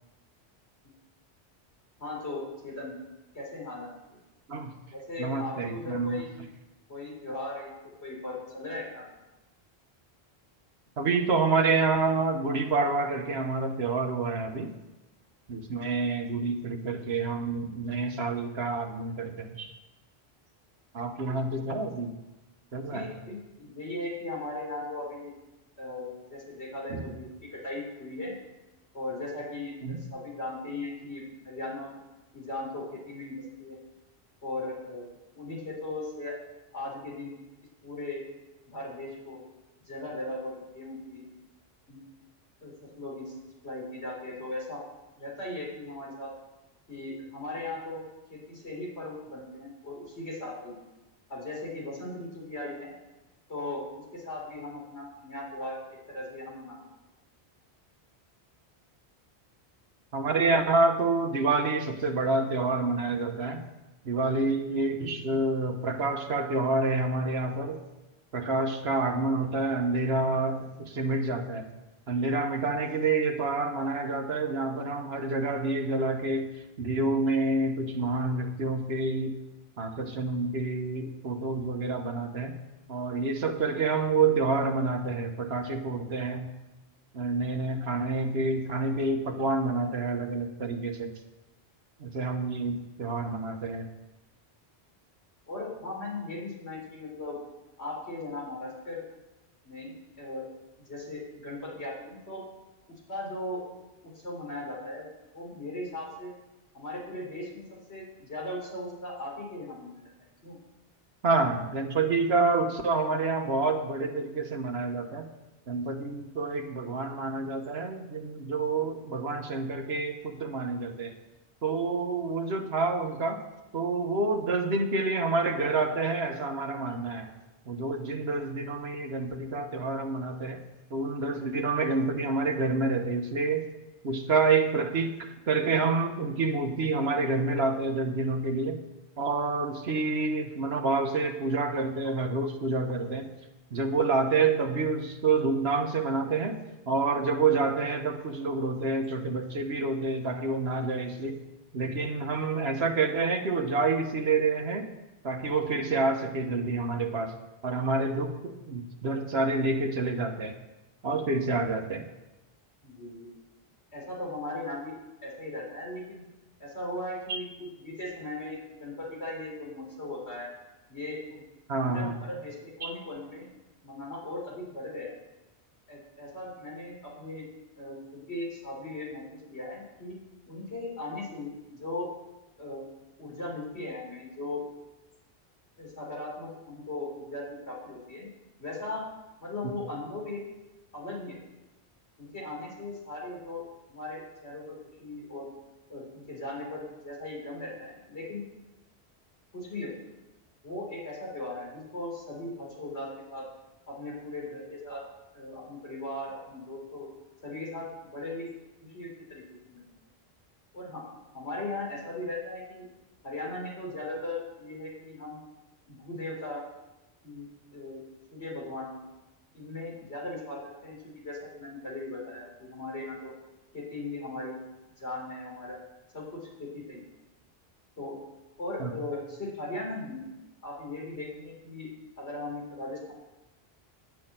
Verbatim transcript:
हाँ तो चेतन, कैसे हाल है आपके? नम- वैसे नमस्ते आपके उधर कोई नमस्ते। कोई त्योहार या फिर कोई पर्व चल रहा है क्या? अभी तो हमारे यहाँ गुड़ी पाड़वा करके हमारा त्योहार हुआ है अभी, जिसमें गुड़ी खड़ी करके हम नए साल का आगमन करते हैं। आपके यहाँ पे क्या अभी चल रहा जी, है? यही है कि हमारे यहाँ जो अभी अ, जैसे देखा जाए तो गेहूं की कटाई हुई है। और जैसा कि हम्म। सभी जानते ही हैं कि हरियाणा की जान तो खेती में ही बसती है। और अ, उन्हीं खेतों से आज के दिन इस पूरे भारत देश को जगह जगह पर गेहूं की फसलों की सप्लाई की जाती है। तो ऐसा रहता ही है कि हमारे साथ कि हमारे यहाँ तो खेती से ही पर्व बनते हैं और उसी के साथ ही अब जैसे कि बसंत ऋतु भी आई है, तो उसके साथ भी हम अपना नया त्योहार एक तरह से हम मनाते हैं। हमारे यहाँ तो दिवाली सबसे बड़ा त्योहार मनाया जाता है। दिवाली एक अ, प्रकाश का त्योहार है हमारे यहाँ पर। प्रकाश का आगमन होता है, अंधेरा उससे मिट जाता है। अंधेरा मिटाने के लिए ये त्योहार मनाया जाता है, जहाँ पर हम हर जगह दिए जला के दियों में कुछ महान व्यक्तियों के आकर्षण, उनके फोटोज वगैरह बनाते हैं और ये सब करके हम वो त्योहार मनाते हैं। पटाखे फोड़ते हैं, नए नए खाने के खाने के पकवान बनाते हैं अलग अलग तरीके से। ऐसे हम ये त्योहार मनाते हैं। और हाँ, मैंने ये भी सुना है कि मतलब आपके यहाँ महाराष्ट्र में अ, जैसे गणपति आते हैं, तो उसका जो उत्सव मनाया जाता है वो मेरे हिसाब से हमारे पूरे देश में सबसे ज्यादा उत्सव उसका आप ही के यहाँ मनाया जाता है, क्यों? हाँ, गणपति का उत्सव हमारे यहाँ बहुत बड़े तरीके से मनाया जाता है। गणपति को एक भगवान माना जाता है, जिन- जो भगवान शंकर के पुत्र माने जाते हैं। तो वो जो था उनका, तो वो दस दिन के लिए हमारे घर आते हैं, ऐसा हमारा मानना है। वो जो जिन दस दिनों में ये गणपति का त्योहार हम मनाते हैं, तो उन दस दिनों में गणपति हमारे घर में रहते हैं, इसलिए उसका एक प्रतीक करके हम उनकी मूर्ति हमारे घर में लाते हैं दस दिनों के लिए। और उसकी मनोभाव से पूजा करते हैं, हर रोज पूजा करते हैं। जब वो लाते हैं तब भी उसको धूमधाम से मनाते हैं, और जब वो जाते हैं तब कुछ लोग रोते हैं, छोटे बच्चे भी रोते हैं ताकि वो ना जाए इसलिए। लेकिन हम ऐसा कहते हैं कि वो जा ही इसीलिए रहे हैं ताकि वो फिर से आ सके जल्दी हमारे पास, और हमारे दुख दर्द सारे लेके चले जाते हैं और फिर से आ जाते हैं। जी जी, ऐसा तो हमारे यहाँ भी ऐसा ही रहता है, लेकिन ऐसा हुआ है कि कुछ बीते समय में गणपति का ये जो महोत्सव होता है, ये पूरे हाँ। मतलब देश के कोने कोने में मनाना और अधिक बढ़ गया है। ऐ- ऐसा मैंने अपने अ, खुद के साथ भी ये महसूस किया है कि उनके आने से ही जो अ, ऊर्जा मिलती है हमें, जो सकारात्मक हमको ऊर्जा की प्राप्ति होती है, वैसा मतलब वो अनुभव एक अलग ही है। उनके आने से सारे जो हमारे चेहरों पर खुशी और अ, उनके जाने पर जैसा ही गम रहता है, लेकिन कुछ भी हो, वो एक ऐसा त्योहार है जिसको सभी हर्षोल्लास के साथ अपने पूरे घर के साथ अ, अपने परिवार, अपने दोस्तों, सभी के साथ बड़े ही खुशी की तरीके से मनाते हैं। और हाँ, हमारे यहाँ ऐसा भी रहता है कि हरियाणा में तो ज्यादातर ये है कि हम भू देवता, हम्म, अ, सूर्य भगवान, इनमें ज्यादा विश्वास रखते हैं, क्योंकि जैसा कि मैंने पहले भी बताया कि हमारे यहाँ तो खेती ही हमारी जान है, हमारा सब कुछ खेती पे ही है। तो और हाँ। अ, सिर्फ हरियाणा ही नहीं, आप ये भी देखेंगे कि अगर हम राजस्थान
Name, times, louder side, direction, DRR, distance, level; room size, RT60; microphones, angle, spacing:
voice 1, 2.0-3.0 3.3-4.0 4.9-6.3 6.9-9.1 21.1-21.6 22.8-25.3 25.8-28.3 28.9-31.9 32.3-33.8 34.4-35.1 35.4-36.4 36.7-37.4 37.8-38.2 38.7-39.4 39.9-41.2 41.9-42.0 42.6-43.3 43.6-44.8 45.2-46.3 46.9-48.0 48.3-50.8 51.3-52.9 53.5-55.8 56.1-56.8 72.1-72.3 95.5-97.4 97.8-99.0 99.6-100.5 100.8-102.4 103.1-103.6 104.2-106.3 106.7-107.6 107.9-110.1 110.4-110.6 118.7-118.9 162.8-163.3 163.9-165.0 165.2-166.2 166.6-170.5 170.9-171.4 171.8-173.5 173.8-175.1 175.9-177.4 177.8-180.2 180.5-182.1 182.6-182.8 183.2-184.6 185.8-188.3 188.6-189.0 189.4-190.4 190.9-191.4 192.2-193.6 193.9-195.5 195.9-198.4 199.5-199.9 200.6-203.4 203.9-205.0 205.3-207.1 207.4-208.5 208.9-209.8 210.7-211.0 211.3-212.9 213.2-215.4 215.9-216.6 217.2-218.0 218.3-219.1 219.5-223.3 223.7-224.6 225.0-225.8 226.1-227.0 228.0-228.2 228.6-230.3 230.6-231.9 232.2-233.1, left 2 dB, 90° left, -3 dB, 4.3 m, -38 dB
voice 2, 5.2-6.2 11.0-14.7 15.5-19.7 20.9-22.1 22.7-23.1 26.9-27.0 29.8-30.0 60.1-63.6 64.0-67.8 68.3-71.6 72.1-76.5 76.8-79.4 79.8-82.6 82.9-86.5 87.1-91.1 92.0-93.9 111.2-115.3 115.7-121.1 121.6-123.4 123.7-127.3 127.7-130.6 130.9-133.6 134.0-138.8 139.2-143.3 143.7-146.6 146.9-151.4 151.7-154.9 155.2-157.3 157.6-160.6 161.0-162.1 167.3-167.4 171.7-172.2 172.8-172.9 189.6-189.7 228.8-228.9, right 3 dB, 75° right, 6 dB, 1.3 m, -28 dB
10.5 x 6.2 x 8.8 m, 1.0 s
omnidirectional pair, 1.1 m